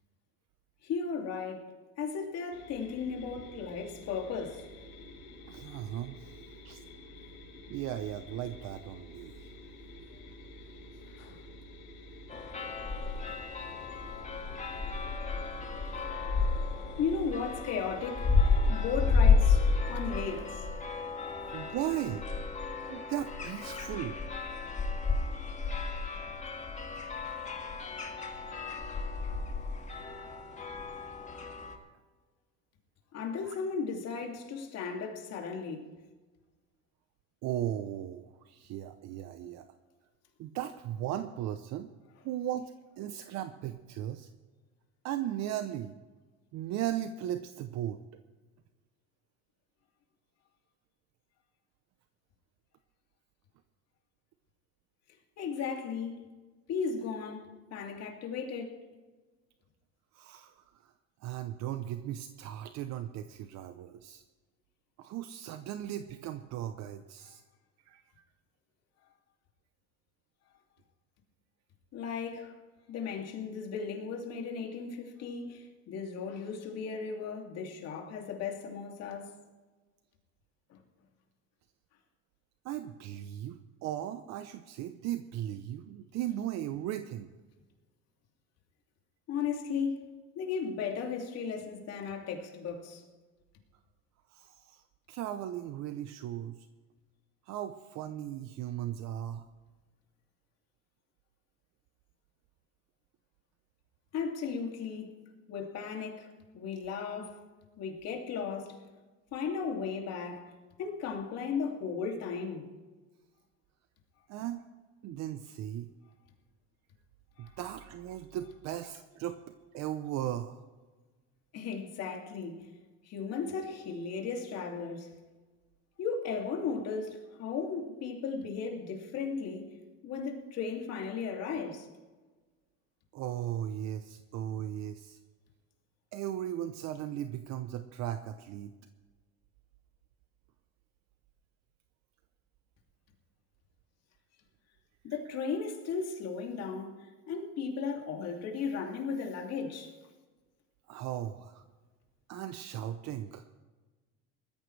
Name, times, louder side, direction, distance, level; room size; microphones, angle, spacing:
voice 1, 0.8-4.6 11.2-11.4 14.2-14.4 16.9-18.4 18.7-20.7 21.4-21.5 33.1-35.9 39.4-39.5 55.4-56.2 56.7-58.8 67.3-67.4 71.9-72.5 72.9-79.4 80.7-80.8 89.3-90.0 90.3-93.0 104.1-105.2 105.5-107.4 107.8-108.8 109.3-110.5 110.8-112.7 117.4-117.5 121.5-122.7 123.0-125.1 126.0-129.7 130.0-131.9 145.0-149.9, left 5 dB, 55° left, 2.6 m, -36 dB
Power Steering, 2.5-19.8, equal, 90° left, 5.7 m, -49 dB
voice 2, 5.5-6.3 6.6-6.8 7.7-9.5 21.5-22.2 22.9-24.2 27.6-28.2 33.5-33.6 37.4-39.7 40.4-41.9 42.2-44.3 45.0-45.9 46.5-48.0 60.1-60.9 61.2-64.2 65.0-67.4 67.9-68.0 82.6-87.3 94.3-96.7 97.5-99.5 114.3-114.6 115.0-115.9 117.4-119.4 119.7-120.6 133.1-135.2 136.1-138.7 150.9-151.6 152.3-153.5, right 12 dB, 60° right, 0.8 m, -37 dB
sound 1, 12.3-31.8, left 4 dB, 25° left, 1.9 m, -31 dB
20.0 x 14.5 x 3.3 m
cardioid pair, 115°, 31 cm